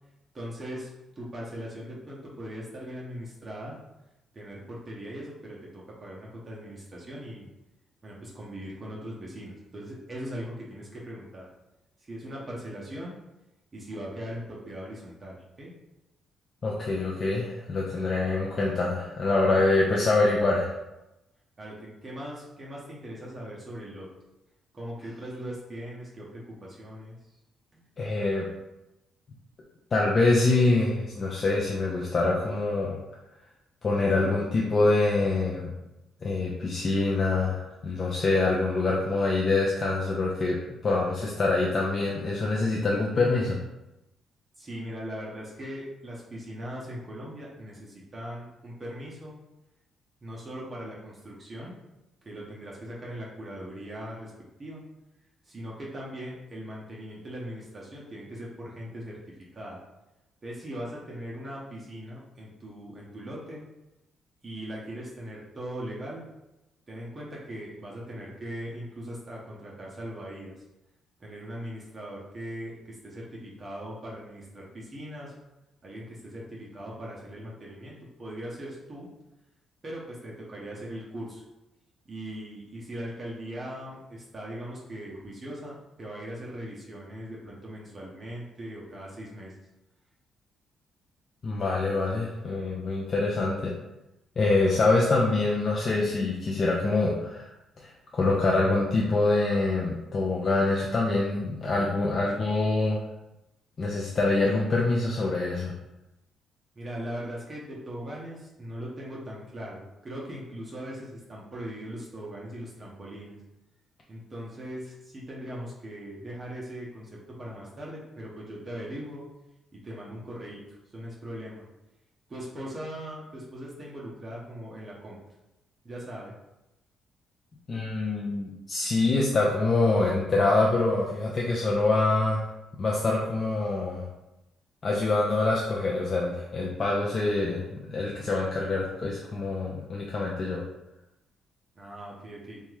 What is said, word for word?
Entonces, tu parcelación de pronto podría estar bien administrada, tener portería y eso, pero te toca pagar una cuota de administración y, bueno, pues convivir con otros vecinos. Entonces, eso es algo que tienes que preguntar. Si es una parcelación y si va a quedar en propiedad horizontal, ¿ok? Ok, ok, lo tendré en cuenta a la hora de pues averiguar. Claro, ¿qué qué más, qué más te interesa saber sobre el lote? ¿Cómo qué otras dudas tienes? ¿Qué preocupaciones? Eh, Tal vez si, no sé, si me gustara como poner algún tipo de eh, piscina, no sé, algún lugar como ahí de descanso, porque podamos estar ahí también. ¿Eso necesita algún permiso? Sí, mira, la verdad es que las piscinas en Colombia necesitan un permiso, no solo para la construcción, que lo tendrás que sacar en la curaduría respectiva, sino que también el mantenimiento y la administración tienen que ser por gente certificada. Entonces, si vas a tener una piscina en tu, en tu lote y la quieres tener todo legal, ten en cuenta que vas a tener que incluso hasta contratar salvavidas, tener un administrador que, que esté certificado para administrar piscinas, alguien que esté certificado para hacer el mantenimiento. Podría ser tú, pero pues te tocaría hacer el curso. Y, y si la alcaldía está, digamos que juiciosa, te va a ir a hacer revisiones de pronto mensualmente o cada seis meses. Vale, vale, eh, muy interesante. Eh, ¿sabes también, no sé, si quisiera como colocar algún tipo de tobogán, eso también, algo, algo, necesitaría algún permiso sobre eso? Mira, la verdad es que de toboganes no lo tengo tan claro. Creo que incluso a veces están prohibidos los toboganes y los trampolines. Entonces sí tendríamos que dejar ese concepto para más tarde, pero pues yo te averiguo y te mando un correíto, eso no es problema. Tu esposa, tu esposa está involucrada como en la compra, ya sabe. Mm, sí, está como entrada, pero fíjate que solo va, va a estar como ayudando a escoger, o sea, el, el pago se, el que se va a encargar es como únicamente yo. Ah, ok, ok.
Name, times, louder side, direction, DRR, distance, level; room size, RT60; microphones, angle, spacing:
voice 1, 0.3-0.9 1.2-3.8 4.3-7.5 8.0-11.5 12.1-13.2 13.7-15.7 21.6-24.1 24.7-27.4 27.7-27.8 44.6-49.4 50.2-51.7 52.2-54.3 54.6-54.8 55.4-59.8 60.4-63.6 64.4-66.2 66.9-70.5 71.2-75.3 75.8-79.1 79.8-81.4 82.1-89.6 106.8-113.4 114.1-119.2 119.7-120.6 120.9-121.7 122.3-125.2 125.8-126.3 141.8-142.6, equal, 30° right, -5 dB, 0.7 m, -40 dB
voice 2, 16.6-20.7 28.0-28.5 29.9-33.0 33.8-35.7 36.2-43.6 91.4-93.7 94.4-97.5 97.8-103.0 103.8-105.7 127.7-134.1 134.8-140.6, left 3 dB, 40° left, -3 dB, 0.4 m, -25 dB
2.8 x 2.3 x 3.1 m, 0.95 s
cardioid pair, 90°, 0 cm